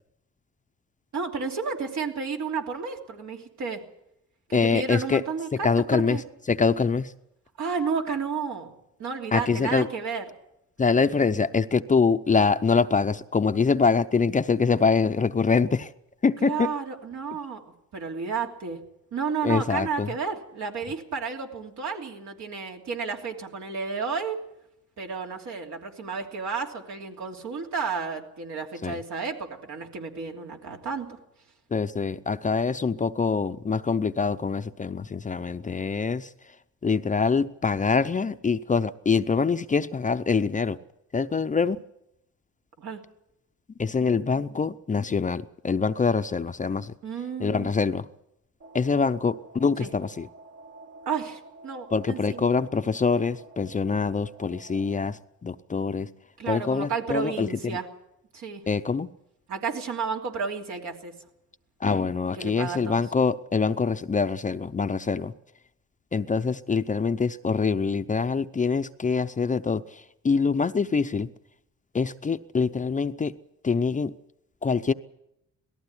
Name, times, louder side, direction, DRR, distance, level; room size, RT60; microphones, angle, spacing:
voice 1, 1.1-3.8 4.5-6.2 7.6-8.7 9.0-10.2 16.4-17.6 17.9-18.8 19.1-24.4 25.0-31.1 42.8-43.0 47.0-47.7 49.8-49.9 51.0-52.5 56.4-57.9 58.3-58.6 59.5-61.1 62.3-63.0, right 5 dB, 70° right, 2 dB, 3.1 m, -32 dB
voice 2, 4.5-5.2 5.6-6.2 6.5-7.1 9.3-9.9 10.8-15.9 16.2-16.7 19.4-20.1 28.8-29.0 31.7-36.3 36.8-40.8 41.1-41.8 43.8-46.9 47.4-48.1 48.7-50.3 51.9-56.1 56.5-57.8 58.7-59.1 61.8-65.3 66.1-71.3 71.9-73.3 73.6-74.1 74.6-74.9, left 5 dB, 25° left, 11 dB, 0.7 m, -24 dB
sound 1, 48.6-55.1, right 3 dB, 55° right, 2.2 m, -50 dB
18.5 x 14.5 x 9.8 m, 0.83 s
cardioid pair, 90°, 30 cm